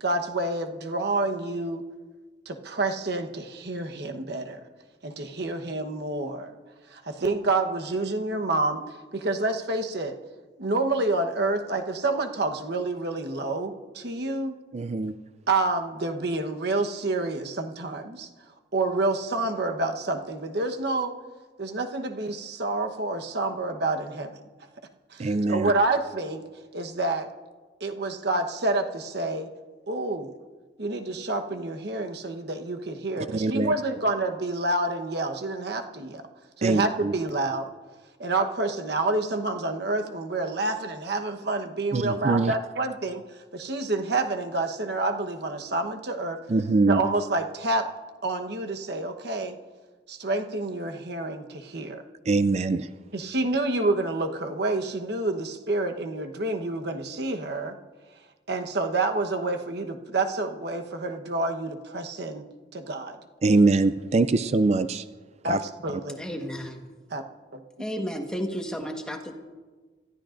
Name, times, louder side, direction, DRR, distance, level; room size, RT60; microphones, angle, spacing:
voice 1, 0.0-1.8 2.5-4.6 5.0-6.5 6.9-8.8 9.1-10.2 10.6-14.5 15.5-18.3 18.7-21.1 21.6-24.4 25.1-26.4 26.7-27.3 27.8-29.5 29.9-30.3 30.8-36.2 36.6-37.7 38.2-43.2 43.5-46.4 46.9-47.9 48.2-49.6 50.1-52.0 53.1-57.8 58.5-62.4 62.7-63.2 65.4-66.2 67.1-67.2 67.5-67.6, right 2 dB, 55° right, 5 dB, 1.1 m, -28 dB
voice 2, 14.7-15.1 25.2-25.7 33.3-33.7 36.6-37.1 41.9-42.5 46.5-47.0 52.3-52.9 63.4-65.1 65.4-65.6, right 3 dB, 35° right, 12 dB, 0.4 m, -23 dB
voice 3, 66.2-66.9 67.8-69.3, equal, 5° left, 2 dB, 1.4 m, -32 dB
26.5 x 14.0 x 2.6 m, 1.4 s
head